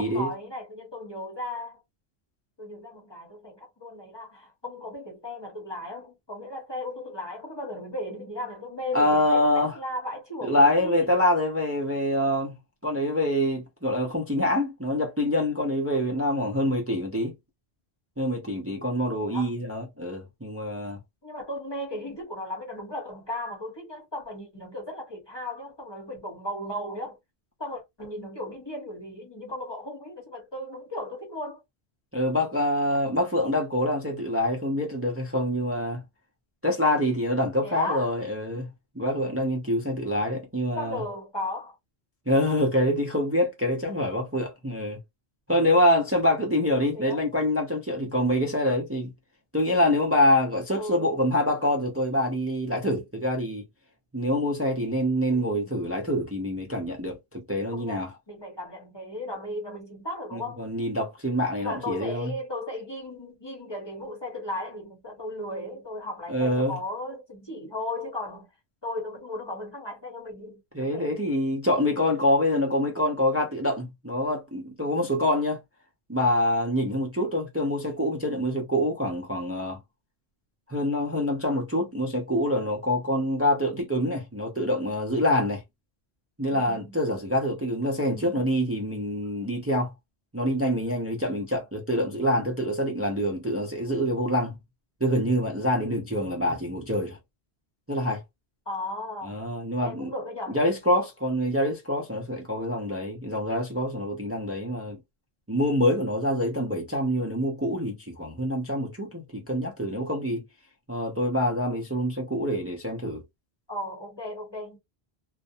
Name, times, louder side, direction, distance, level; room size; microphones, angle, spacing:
voice 1, 0.0-1.8 2.6-11.1 19.2-19.5 21.2-27.2 27.6-31.6 37.6-38.1 40.7-41.8 46.9-47.3 50.8-51.1 55.3-55.9 57.7-60.7 61.6-68.5 68.8-71.1 86.5-86.9 88.1-88.5 98.7-99.4 99.8-100.6 113.7-114.8, left 1 dB, 25° left, 0.9 m, -36 dB
voice 2, 8.9-9.8 10.4-12.5 12.8-17.3 18.2-21.0 32.1-36.0 36.6-38.7 38.9-41.0 42.3-45.0 45.5-49.1 49.5-53.6 54.1-58.1 60.6-62.3 66.3-66.8 70.7-75.6 76.1-79.8 80.7-85.6 86.4-89.9 90.3-94.6 95.0-97.2 97.9-98.2 99.3-100.1 100.5-105.0 105.5-110.4 110.9-113.2, left 1 dB, 20° right, 0.5 m, -25 dB
2.4 x 2.1 x 2.6 m
omnidirectional pair, 1.1 m